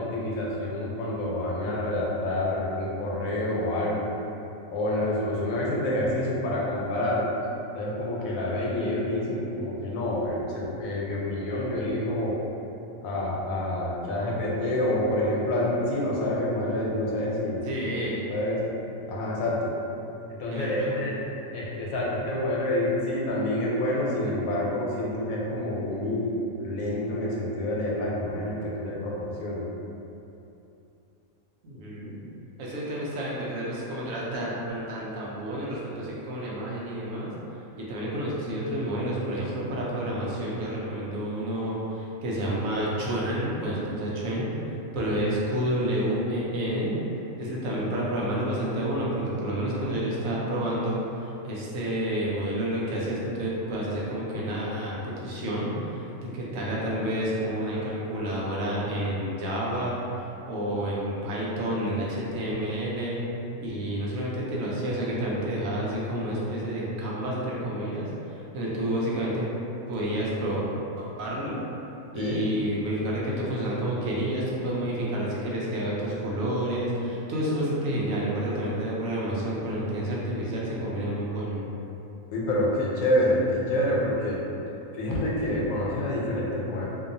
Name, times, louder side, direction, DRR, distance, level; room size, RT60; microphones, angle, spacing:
voice 1, 0.0-4.2 4.7-7.3 7.7-12.4 13.0-17.7 18.3-18.6 19.1-19.7 20.4-21.1 21.5-29.6 72.1-72.5 82.3-84.4 84.9-86.8, left 1 dB, 90° left, -5 dB, 1.0 m, -27 dB
voice 2, 17.6-18.2 20.5-21.1 31.6-32.2 32.6-37.3 37.8-44.5 44.9-46.9 47.4-60.0 60.5-63.2 63.6-69.5 69.9-70.7 71.0-71.6 72.1-81.7, right 1 dB, 80° right, -5 dB, 1.0 m, -29 dB
2.7 x 2.3 x 2.5 m, 2.8 s
omnidirectional pair, 1.4 m